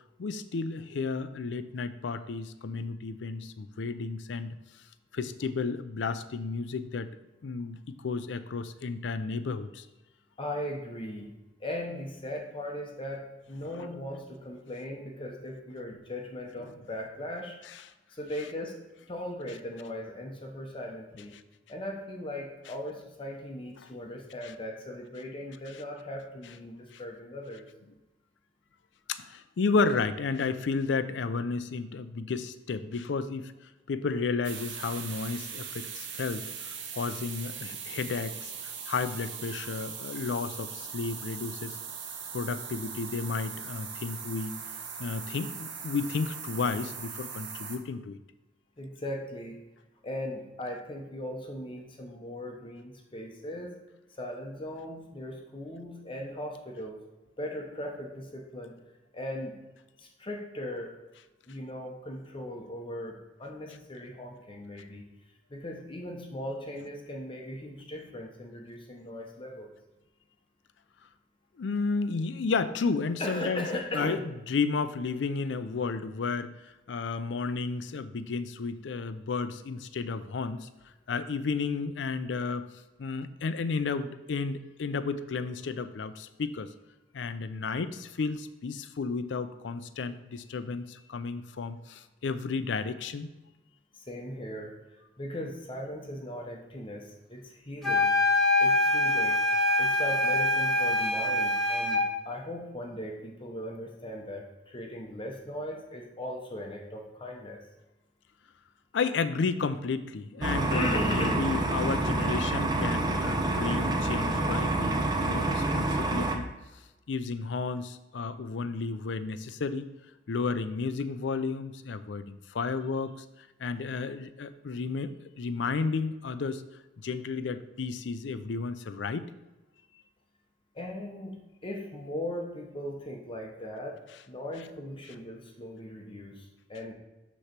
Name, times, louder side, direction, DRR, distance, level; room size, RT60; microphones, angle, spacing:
voice 1, 0.2-4.6 5.1-7.1 7.4-9.9 13.7-13.9 17.7-17.8 23.8-23.9 24.4-24.5 26.9-27.0 29.1-33.5 33.9-41.8 42.3-44.5 45.0-48.2 71.6-73.7 73.9-80.7 81.1-82.7 83.0-86.7 87.1-93.3 108.9-116.5 117.1-119.9 120.3-126.6 127.0-129.3, left 4 dB, 75° left, 12 dB, 0.4 m, -32 dB
voice 2, 10.4-11.3 11.6-17.6 18.2-18.8 19.1-21.3 21.7-27.7 48.8-49.6 50.0-53.7 54.2-57.0 57.4-58.8 59.1-59.6 60.0-60.9 61.5-65.0 65.5-69.7 73.2-74.3 93.9-94.7 95.2-98.1 98.6-99.4 99.8-107.6 110.7-111.5 130.7-131.4 131.6-134.0 134.3-136.9, left 1 dB, 30° left, 1 dB, 0.8 m, -38 dB
sound 1, 34.4-47.8, right 7 dB, 75° right, 0.8 m, -40 dB
sound 2, 97.8-102.1, left 1 dB, ahead, 1.4 m, -24 dB
sound 3, 110.4-116.4, right 2 dB, 25° right, 0.6 m, -28 dB
6.5 x 3.1 x 5.9 m, 1.1 s
head